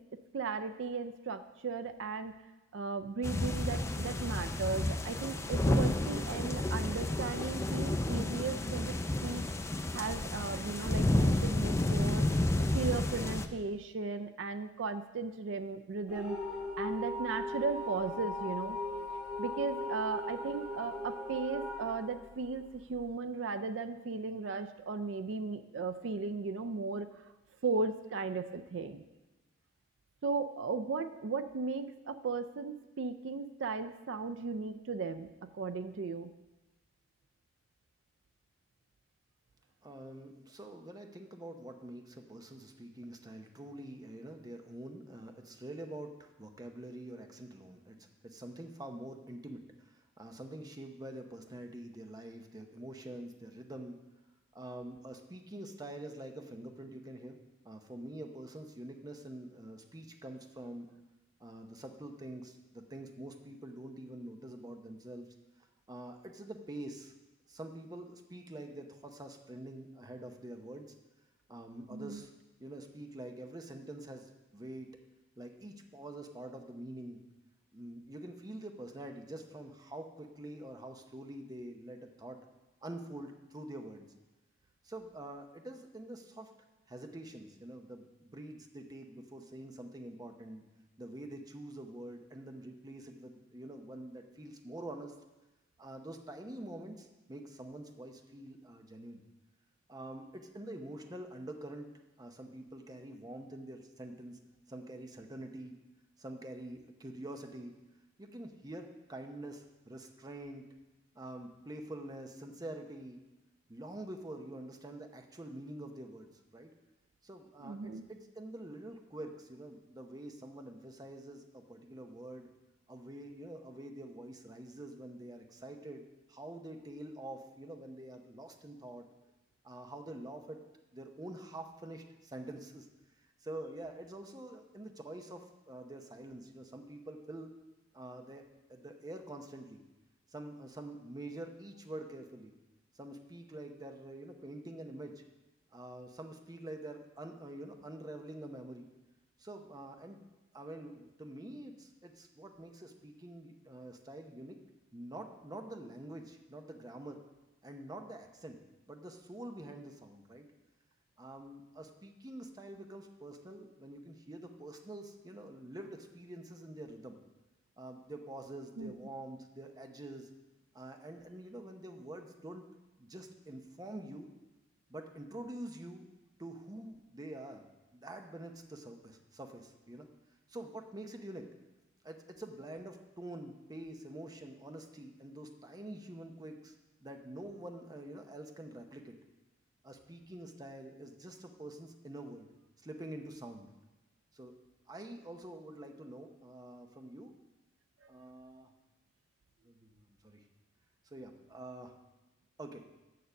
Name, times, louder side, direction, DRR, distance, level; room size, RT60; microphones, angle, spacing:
voice 1, 0.3-2.3 2.7-8.9 9.2-9.4 9.9-12.4 12.7-16.4 16.8-18.8 19.4-27.1 27.6-29.0 30.2-36.3 71.9-72.2 117.6-118.1 168.8-168.9 198.0-198.1, right 4 dB, 85° right, 10 dB, 0.4 m, -36 dB
sound 1, 3.2-13.5, left 1 dB, 15° left, 0.4 m, -31 dB
sound 2, 16.1-23.0, left 1 dB, 5° right, 1.6 m, -39 dB
voice 2, 39.8-54.0 54.5-57.4 57.6-60.9 61.4-65.3 65.9-67.1 67.5-70.9 71.5-72.3 72.6-75.0 75.4-77.2 77.7-82.4 82.8-84.1 84.8-86.5 86.9-90.6 91.0-95.1 95.8-99.2 99.9-101.9 102.2-104.4 104.7-105.8 106.2-107.8 108.2-110.7 111.1-113.2 113.7-116.7 117.2-122.5 122.9-129.0 129.6-130.6 130.9-132.9 133.2-137.5 137.9-138.4 138.7-139.8 140.3-142.5 142.9-145.2 145.7-148.9 149.4-150.2 150.5-154.6 154.9-157.2 157.6-158.6 158.9-160.5 161.2-167.2 167.8-170.3 170.7-172.6 173.0-174.3 174.9-176.1 176.4-180.1 180.5-181.5 182.0-186.7 187.0-189.2 189.8-192.5 192.8-193.7 194.3-194.6 194.9-197.3 198.1-198.7 199.6-200.4 201.0-202.0 202.6-202.9, right 1 dB, 20° right, 5 dB, 0.7 m, -46 dB
6.7 x 6.4 x 6.9 m, 1.1 s
head